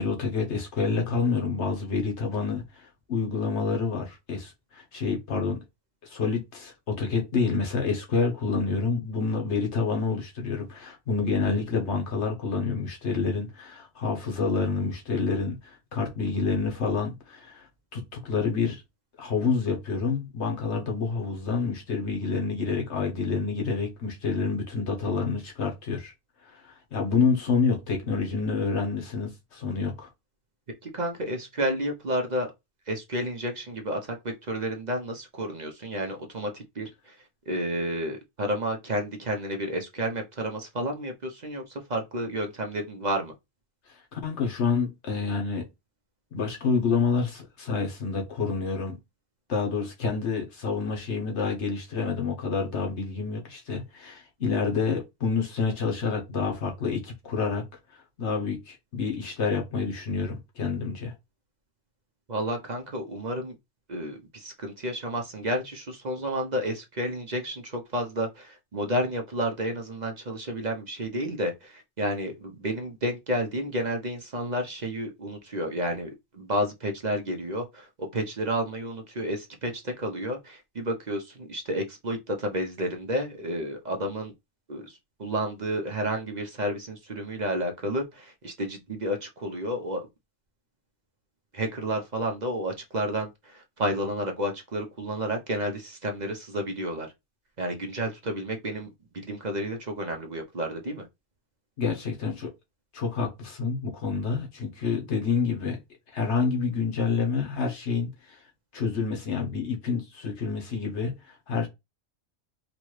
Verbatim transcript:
AutoCAD S Q L ile kalmıyorum. Bazı veri tabanı uygulamaları var. S, şey pardon Solid AutoCAD değil. Mesela S Q L kullanıyorum. Bununla veri tabanı oluşturuyorum. Bunu genellikle bankalar kullanıyor. Müşterilerin hafızalarını, müşterilerin kart bilgilerini falan tuttukları bir havuz yapıyorum. Bankalarda bu havuzdan müşteri bilgilerini girerek, I D'lerini girerek müşterilerin bütün datalarını çıkartıyor. Ya bunun sonu yok. Teknolojinin öğrenmesinin sonu yok. Peki kanka S Q L'li yapılarda S Q L injection gibi atak vektörlerinden nasıl korunuyorsun? Yani otomatik bir e, tarama, kendi kendine bir S Q L map taraması falan mı yapıyorsun yoksa farklı yöntemlerin var mı? Kanka şu an e, yani başka uygulamalar s- sayesinde korunuyorum. Daha doğrusu kendi savunma şeyimi daha geliştiremedim. O kadar daha bilgim yok işte. İleride bunun üstüne çalışarak daha farklı ekip kurarak daha büyük bir işler yapmayı düşünüyorum kendimce. Vallahi kanka umarım e, bir sıkıntı yaşamazsın. Gerçi şu son zamanda S Q L injection çok fazla modern yapılarda en azından çalışabilen bir şey değil de yani benim denk geldiğim genelde insanlar şeyi unutuyor. Yani bazı patchler geliyor. O patchleri almayı unutuyor. Eski patch'te kalıyor. Bir bakıyorsun işte exploit database'lerinde e, adamın e, kullandığı herhangi bir servisin sürümüyle alakalı işte ciddi bir açık oluyor. O hackerlar falan da o açıklardan faydalanarak, o açıkları kullanarak genelde sistemlere sızabiliyorlar. Yani güncel tutabilmek benim bildiğim kadarıyla çok önemli bu yapılarda, değil mi? Gerçekten çok çok haklısın bu konuda. Çünkü dediğin gibi herhangi bir güncelleme her şeyin çözülmesi yani bir ipin sökülmesi gibi her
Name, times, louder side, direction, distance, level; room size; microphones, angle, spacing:
voice 1, 0.0-5.6 6.0-17.6 17.9-18.8 19.2-26.1 26.5-30.1 44.1-45.7 46.3-49.0 49.5-57.6 58.2-61.1 101.8-102.5 102.9-105.8 106.1-108.4 108.7-111.2 111.5-111.7, left 4 dB, 75° left, 1.3 m, -28 dB
voice 2, 30.8-32.5 32.9-37.2 37.5-43.3 62.3-63.5 63.9-84.3 84.7-90.1 91.5-97.1 97.6-98.9 99.1-101.1, equal, 45° right, 0.8 m, -31 dB
4.0 x 2.4 x 3.1 m
omnidirectional pair, 1.2 m